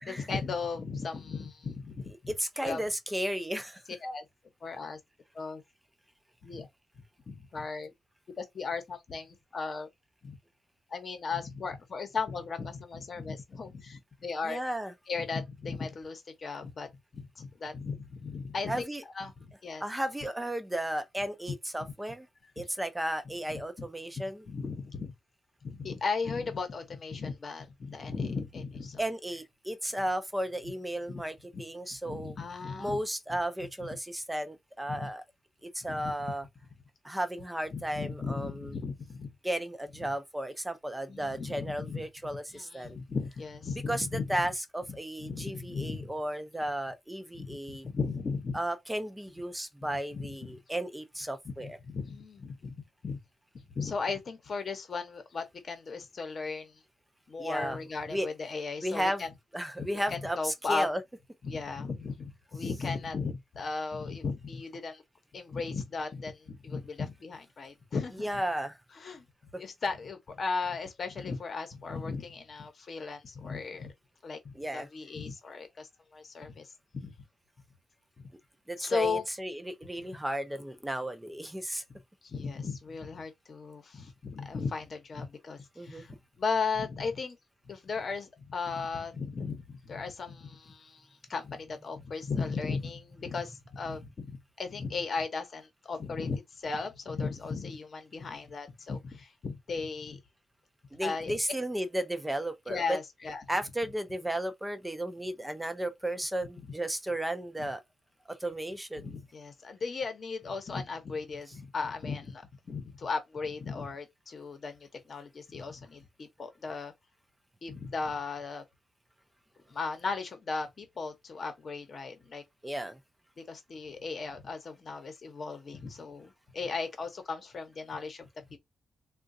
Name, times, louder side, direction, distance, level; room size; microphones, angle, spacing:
voice 1, 0.0-2.3 2.6-2.8 4.0-4.3 4.6-5.0 5.3-5.6 6.4-6.7 7.3-7.9 8.4-9.9 10.2-10.4 10.9-14.6 15.1-18.8 19.1-19.8 21.8-21.9 23.8-23.9 24.5-25.1 25.6-29.0 31.1-31.2 32.0-33.0 34.9-35.1 35.8-36.1 37.7-39.3 40.0-40.1 41.1-42.0 42.5-44.4 45.2-46.0 47.3-48.6 50.1-50.5 51.4-53.2 53.5-56.8 57.3-59.3 59.8-60.9 61.4-65.0 65.3-68.4 69.0-69.3 69.6-73.9 74.2-77.1 78.2-78.3 78.8-79.2 82.2-87.4 87.6-94.3 94.6-100.2 101.0-101.4 102.7-103.4 107.6-107.7 109.0-116.9 117.6-118.6 119.7-122.4 123.4-128.6, left 4 dB, 40° left, 0.9 m, -36 dB
voice 2, 2.4-3.8 14.4-14.9 18.7-19.0 19.8-22.3 22.6-24.4 29.0-32.4 32.8-35.2 35.6-36.4 37.0-38.7 39.4-43.0 43.9-47.9 48.5-51.8 57.4-57.8 58.1-58.3 58.8-59.2 59.5-61.0 68.2-68.8 69.5-69.6 74.5-74.9 78.7-81.8 85.8-86.1 100.9-103.0 103.5-107.8 108.3-109.1 122.6-123.0, right 1 dB, 5° right, 0.5 m, -34 dB
3.7 x 2.3 x 2.5 m
wide cardioid pair, 165°, 0 cm